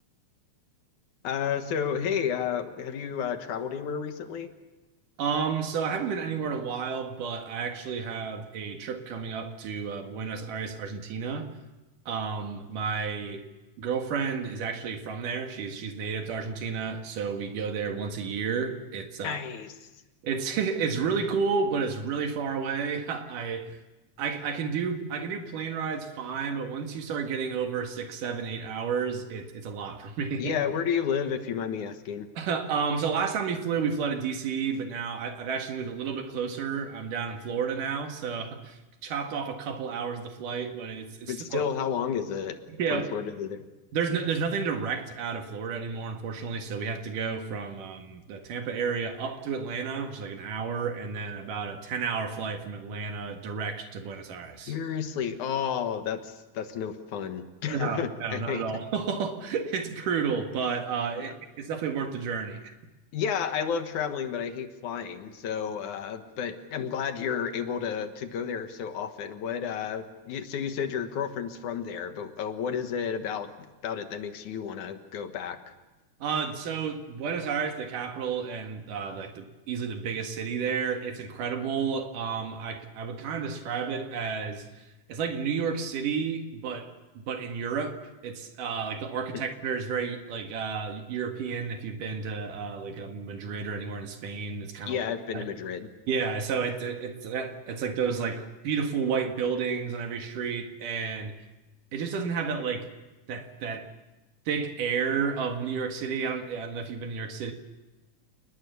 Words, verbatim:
Uh, so hey, uh, have you uh, traveled anywhere recently? Um, so I haven't been anywhere in a while, but I actually have a trip coming up to uh, Buenos Aires, Argentina. Um, my girlfriend is actually from there. She's she's native to Argentina, so we go there once a year. It's uh Nice. it's it's really cool, but it's really far away. I I I can do I can do plane rides fine, but once you start getting over six, seven, eight hours, it's it's a lot for me. Yeah, where do you live, if you mind me asking? Um, so last time we flew, we flew to D C, but now I, I've actually moved a little bit closer. I'm down in Florida now, so chopped off a couple hours of the flight, but it's it's But still, still, how long is it from yeah. Florida to there? There's no, there's nothing direct out of Florida anymore, unfortunately. So we have to go from um, the Tampa area up to Atlanta, which is like an hour, and then about a ten hour flight from Atlanta direct to Buenos Aires. Seriously, oh, that's that's no fun. No, no, not at all. It's brutal, but uh, it, it's definitely worth the journey. Yeah, I love traveling, but I hate flying. So, uh, but I'm glad you're able to to go there so often. What, uh, you, so you said your girlfriend's from there, but uh, what is it about about it that makes you want to go back? Uh, so Buenos Aires, the capital and uh, like the easily the biggest city there, it's incredible. Um, I I would kind of describe it as it's like New York City, but but in Europe. It's uh, like the architecture is very like uh, European. If you've been to uh, like uh, Madrid or anywhere in Spain, it's kind of Yeah, I've been to like Madrid. yeah, so it, it, it's that it's like those like beautiful white buildings on every street, and it just doesn't have that like that that thick air of New York City. I don't, yeah, I don't know if you've been to New York City.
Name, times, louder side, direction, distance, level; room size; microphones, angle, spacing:
voice 1, 1.2-4.5 19.2-19.9 30.4-32.3 41.3-42.6 42.9-43.7 54.7-58.6 61.2-61.3 63.1-73.5 73.8-75.6 89.3-89.4 94.8-95.9, left 7 dB, 70° left, 2.8 m, -31 dB
voice 2, 5.2-11.5 12.1-13.4 13.8-19.4 20.2-23.8 24.2-30.5 32.4-41.6 42.7-43.2 43.9-54.8 57.7-62.7 76.2-84.7 85.1-86.9 87.3-95.1 95.3-95.4 96.1-101.4 101.9-102.9 103.3-103.9 104.5-107.5, right 6 dB, 85° right, 3.5 m, -31 dB
29.0 x 20.0 x 7.0 m
omnidirectional pair, 3.6 m